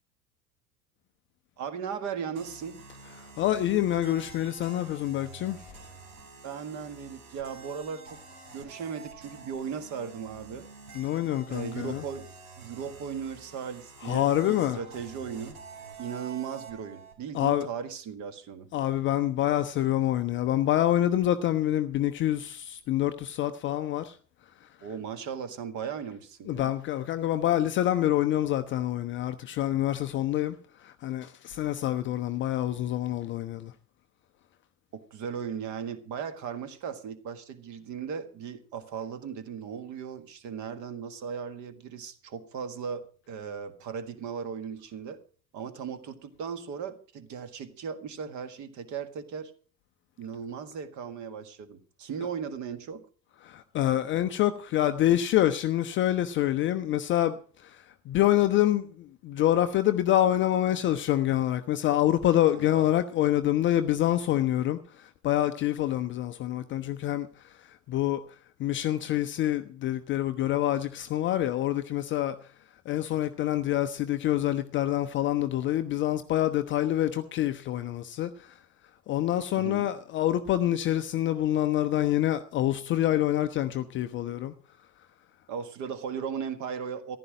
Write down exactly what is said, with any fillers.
Abi ne haber ya, nasılsın? Aa iyiyim ya, görüşmeyeli. Sen ne yapıyorsun Berk'cim? Benden dedik ya, bu aralar çok görüşemedik çünkü bir oyuna sardım abi. Ne oynuyorsun Ee, kanka ya? Europa, Europa Universalis diye Harbi bir mi? strateji oyunu. İnanılmaz bir oyun. Bildiğin Abi, tarih simülasyonu. abi ben bayağı seviyorum oyunu ya. Ben bayağı oynadım zaten, benim bin iki yüz bin dört yüz saat falan var. O maşallah, sen bayağı oynamışsın ya. Ben kanka ben bayağı liseden beri oynuyorum zaten o oyunu ya. Artık şu an üniversite sondayım. Hani sen hesap et, oradan bayağı uzun zaman oldu oynayalı. Çok güzel oyun yani, bayağı karmaşık aslında. İlk başta girdiğimde bir afalladım, dedim ne oluyor işte, nereden nasıl ayarlayabiliriz, çok fazla e, paradigma var oyunun içinde. Ama tam oturttuktan sonra bir de gerçekçi yapmışlar her şeyi, teker teker. İnanılmaz zevk almaya başladım. Kimle oynadın en çok? Ee, en çok ya değişiyor. Şimdi şöyle söyleyeyim. Mesela bir oynadığım coğrafyada bir daha oynamamaya çalışıyorum genel olarak. Mesela Avrupa'da genel olarak oynadığımda ya Bizans oynuyorum. Bayağı keyif alıyorum Bizans oynamaktan. Çünkü hem bu Mission Tree'si dedikleri bu görev ağacı kısmı var ya, oradaki mesela en son eklenen D L C'deki özelliklerden falan da dolayı Bizans bayağı detaylı ve çok keyifli oynaması. Ondan sonra Hmm. Avrupa'nın içerisinde bulunanlardan yine Avusturya ile oynarken çok keyif alıyorum. Avusturya'da Holy Roman Empire oy-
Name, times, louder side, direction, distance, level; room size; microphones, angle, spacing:
voice 1, 1.6-2.8 6.4-10.7 11.5-12.3 12.6-15.6 16.0-18.7 24.8-26.7 34.9-45.2 45.5-49.5 50.2-53.0 62.5-62.8 79.6-79.9 85.5-87.2, right 7 dB, 35° right, 1.7 m, -37 dB
sound 1, 2.3-17.2, right 4 dB, 60° right, 3.9 m, -48 dB
voice 2, 3.2-5.6 10.9-12.0 14.0-14.8 17.3-17.7 18.7-24.2 26.5-33.7 53.4-68.2 68.6-72.4 72.9-78.6 79.1-84.5, left 13 dB, 25° left, 0.6 m, -26 dB
15.0 x 11.0 x 5.0 m
figure-of-eight pair, 80°, 50 cm